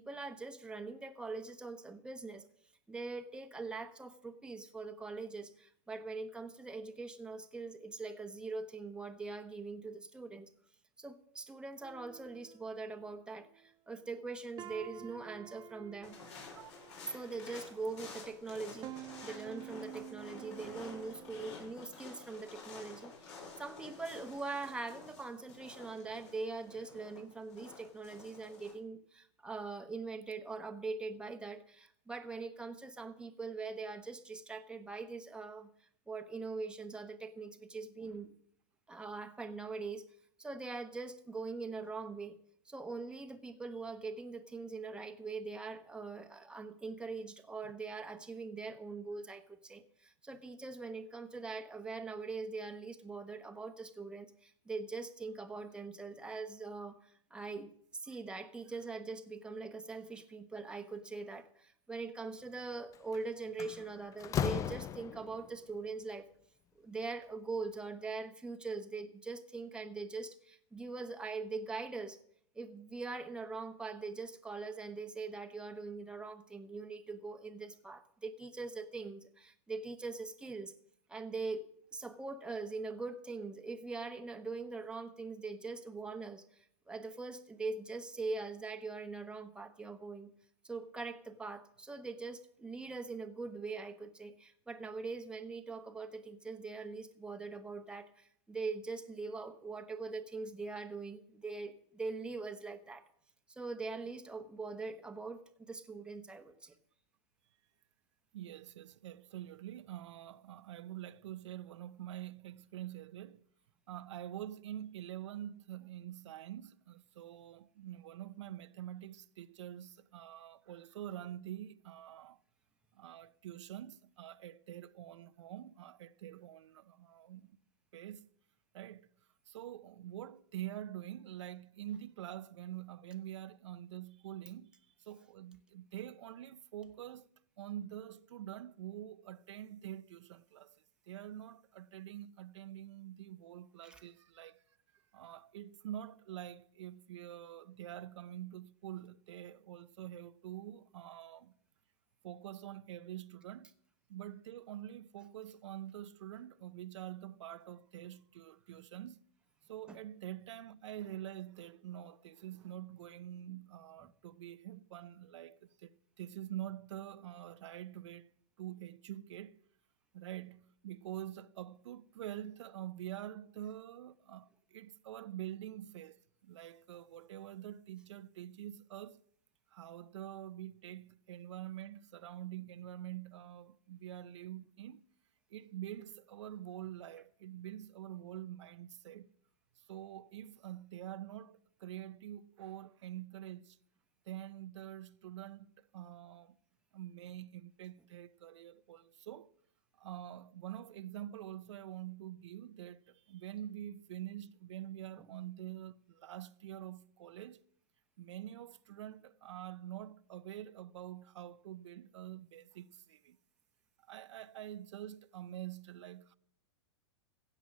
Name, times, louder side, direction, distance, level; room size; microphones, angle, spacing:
voice 1, 0.0-2.5 2.9-10.5 11.0-16.2 17.1-38.3 38.9-40.1 40.4-42.4 42.6-66.3 66.7-72.2 72.5-80.7 81.1-81.7 81.9-90.3 90.6-103.1 103.5-106.7 143.8-144.0 159.9-160.0, right 3 dB, 5° right, 1.0 m, -42 dB
sound 1, 11.8-13.7 14.1-14.3 14.6-17.8 18.4-21.6, right 14 dB, 25° right, 0.5 m, -51 dB
sound 2, 16.0-28.7, left 4 dB, 70° left, 6.3 m, -51 dB
Slam, 62.9-63.2 63.6-65.5, left 9 dB, 20° left, 0.5 m, -36 dB
voice 2, 108.3-113.4 113.9-122.4 122.9-127.6 127.9-128.2 128.7-129.1 129.5-134.7 135.0-137.3 137.6-144.6 145.1-151.5 152.2-153.7 154.1-159.2 159.7-168.3 168.6-169.6 170.1-179.2 179.7-185.0 185.5-189.3 189.9-193.8 194.3-196.6 196.9-199.5 200.0-207.6 208.2-213.4 214.1-216.3, right 12 dB, 75° right, 0.7 m, -46 dB
15.5 x 7.9 x 6.2 m
hypercardioid pair, 125°, 15 cm